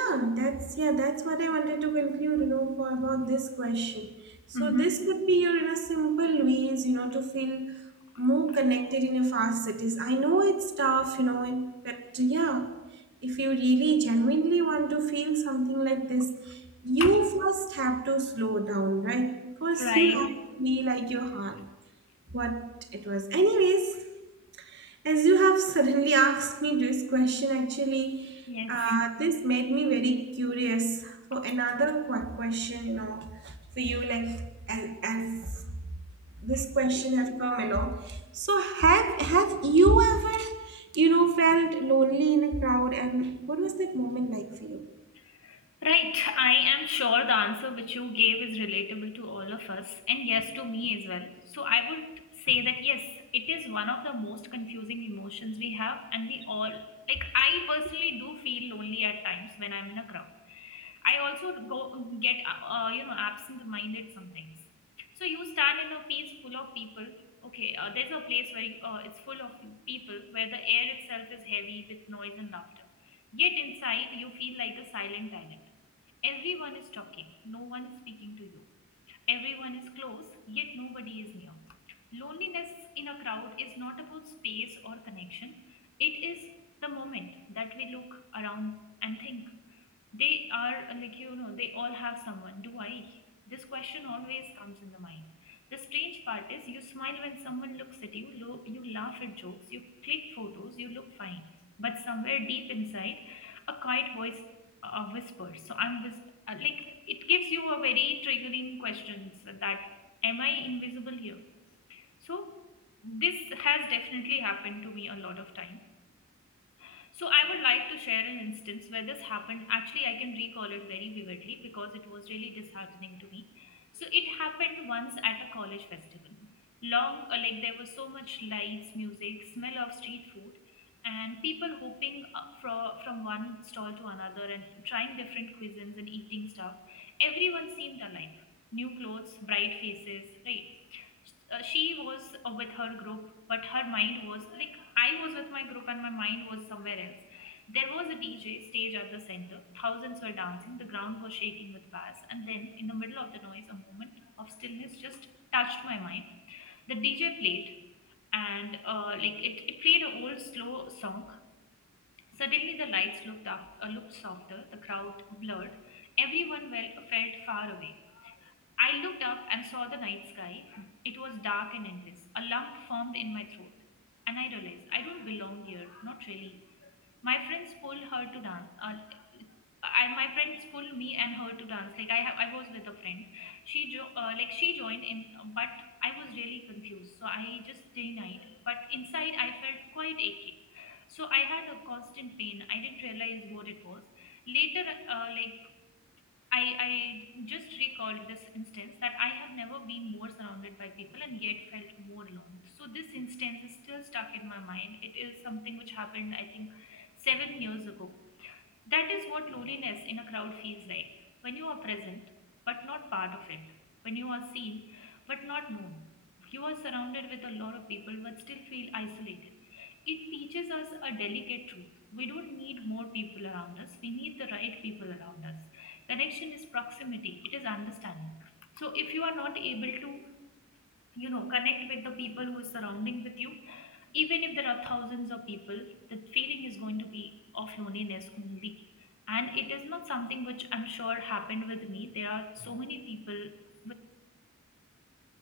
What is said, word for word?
Yeah, that's yeah, that's what I wanted to conclude, you know, for about this question. So this Mm-hmm. could be your in a simple ways, you know, to feel more connected in a fast cities. I know it's tough, you know, it, but yeah, if you really genuinely want to feel something like this, you first have to slow down, right? First, you have Right. to be like your heart, what it was. Anyways, as you have suddenly asked me this question, actually, Yes. uh, this made me very curious for another que- question, you know, for you, like, as, as this question have come along. So, have have you ever, you know, felt lonely in a crowd, and what was that moment like for you? Right. I am sure the answer which you gave is relatable to all of us, and yes, to me as well. So I would say that yes, it is one of the most confusing emotions we have, and we all like. I personally do feel lonely at times when I'm in a crowd. I also go get uh, you know absent-minded sometimes. So you stand in a place full of people. Okay, uh, there's a place where you, uh, it's full of people where the air itself is heavy with noise and laughter. Yet inside you feel like a silent island. Everyone is talking, no one is speaking to you. Everyone is close, yet nobody is near. Loneliness in a crowd is not about space or connection. It is the moment that we look around and think, they are like, you know, they all have someone. Do I? This question always comes in the mind. The strange part is you smile when someone looks at you, lo- you laugh at jokes, you click photos, you look fine. But somewhere deep inside, a quiet voice uh, whispers. So I'm vis- uh, like, it gives you a very triggering questions that, am I invisible here? So this has definitely happened to me a lot of time. So I would like to share an instance where this happened. Actually, I can recall it very vividly because it was really disheartening to me. So it happened once at a college festival. Long, uh, like there was so much lights, music, smell of street food, and people hopping uh, from from one stall to another and trying different cuisines and eating stuff. Everyone seemed alive. New clothes, bright faces, right? Uh, she was uh, with her group, but her mind was like I was with my group and my mind was somewhere else. There was a D J stage at the center, thousands were dancing, the ground was shaking with bass, and then in the middle of the noise, a moment of stillness just touched my mind. The D J played, and uh, like it, it played a old slow song. Suddenly, the lights looked up, uh, looked softer, the crowd blurred, everyone well, felt far away. I looked up and saw the night sky. It was dark and endless. A lump formed in my throat, and I realized I don't belong here, not really. My friends pulled her to dance. Uh, I, my friends pulled me and her to dance. Like I, have, I was with a friend. She, jo- uh, like she joined in, but I was really confused. So I just denied. But inside, I felt quite achy. So I had a constant pain. I didn't realize what it was. Later, uh, like I, I just recalled this instance that I have never been more surrounded by people and yet felt more alone. So this instance is still stuck in my mind. It is something which happened, I think, seven years ago. That is what loneliness in a crowd feels like. When you are present, but not part of it. When you are seen, but not known. You are surrounded with a lot of people, but still feel isolated. It teaches us a delicate truth. We don't need more people around us, we need the right people around us. Connection is proximity, it is understanding. So, if you are not able to you know connect with the people who is surrounding with you, even if there are thousands of people, the feeling is going to be of loneliness only. And it is not something which I'm sure happened with me. There are so many people with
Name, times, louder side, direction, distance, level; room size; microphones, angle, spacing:
voice 1, 0.0-4.1 4.6-7.8 8.2-12.7 13.2-16.6 16.8-20.3 20.6-21.6 22.3-24.1 24.7-28.4 28.7-34.4 34.7-35.5 36.4-44.8, right 3 dB, 60° right, 1.9 m, -26 dB
voice 2, 4.5-5.0 17.0-17.2 19.7-20.3 28.5-29.0 36.9-37.0 45.2-64.6 65.0-72.9 73.3-75.6 76.2-78.6 79.1-81.6 82.1-86.6 86.8-89.5 90.1-93.2 93.5-101.4 101.8-104.5 104.8-109.9 110.2-111.5 111.9-112.6 113.0-115.8 116.8-126.5 126.8-130.5 131.0-138.3 138.7-141.1 141.5-154.1 154.4-155.2 155.5-157.8 158.3-161.4 162.3-168.5 168.8-173.7 174.3-176.9 177.2-179.5 179.8-195.6 196.5-211.1 211.4-212.2 212.7-213.7 214.0-216.1 216.4-228.5 228.8-230.3 231.2-238.8 239.3-243.6 243.8-243.9, left 6 dB, 80° left, 1.8 m, -34 dB
24.5 x 13.5 x 9.6 m
head